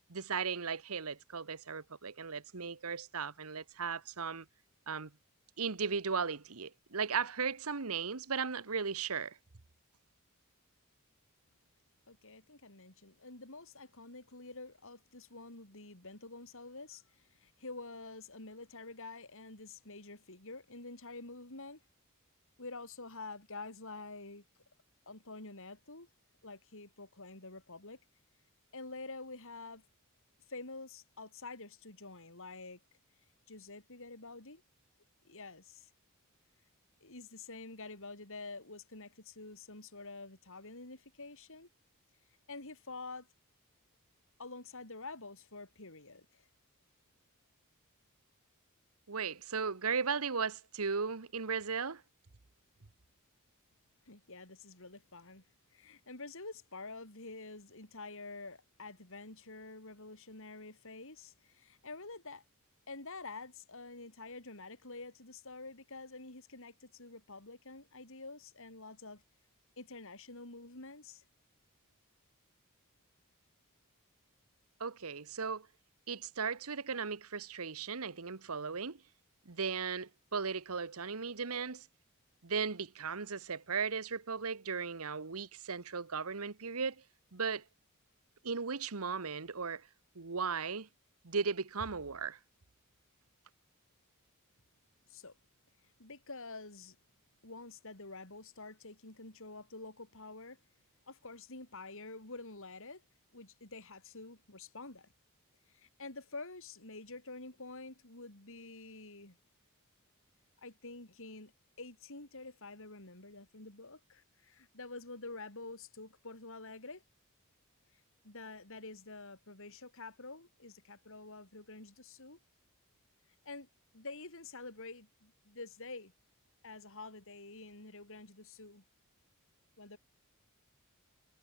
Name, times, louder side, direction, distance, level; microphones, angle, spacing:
voice 1, 0.1-4.4 4.9-5.1 5.6-9.4 49.1-52.0 74.8-75.7 76.1-79.0 79.5-81.9 82.4-87.0 87.3-87.6 88.4-89.9 90.1-90.9 91.2-92.4, right 5 dB, 70° right, 1.2 m, -36 dB
voice 2, 12.1-21.8 22.6-24.4 25.1-26.1 26.4-28.0 28.7-29.8 30.5-32.8 33.5-34.6 35.2-35.9 37.0-41.7 42.5-43.3 44.4-46.5 54.1-55.4 55.7-62.4 62.9-69.2 69.8-71.2 95.1-95.4 96.0-97.0 97.4-100.6 101.1-103.0 103.3-105.1 105.7-109.4 110.6-111.5 111.8-117.0 118.2-122.4 123.4-123.7 123.9-126.1 126.6-128.8 129.8-130.0, left 3 dB, 65° left, 5.3 m, -48 dB
head